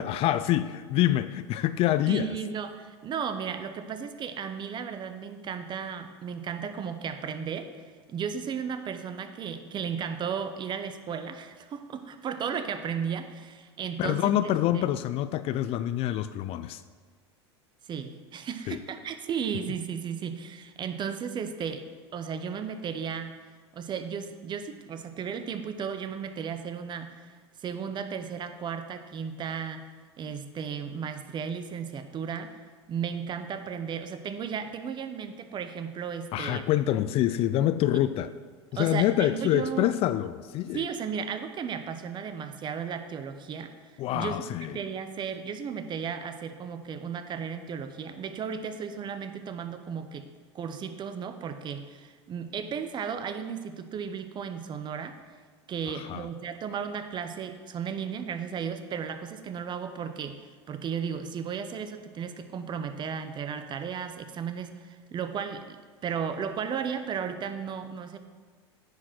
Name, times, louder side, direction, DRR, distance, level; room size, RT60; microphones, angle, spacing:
voice 1, 0.0-2.4 14.0-16.8 18.7-18.8 36.3-38.3 38.7-40.9 44.0-44.8 55.9-56.3, left 13 dB, 40° left, 13 dB, 0.4 m, -26 dB
voice 2, 2.1-7.7 8.1-15.0 17.8-21.9 22.1-23.3 23.7-27.3 27.6-29.8 30.2-32.5 32.9-36.6 37.9-38.0 38.8-39.9 40.7-43.7 44.1-44.4 44.7-50.3 50.5-55.2 55.7-60.4 60.7-68.2, right 7 dB, 30° right, 9 dB, 0.7 m, -35 dB
9.5 x 4.3 x 6.1 m, 1.5 s
hypercardioid pair, 90°, 15 cm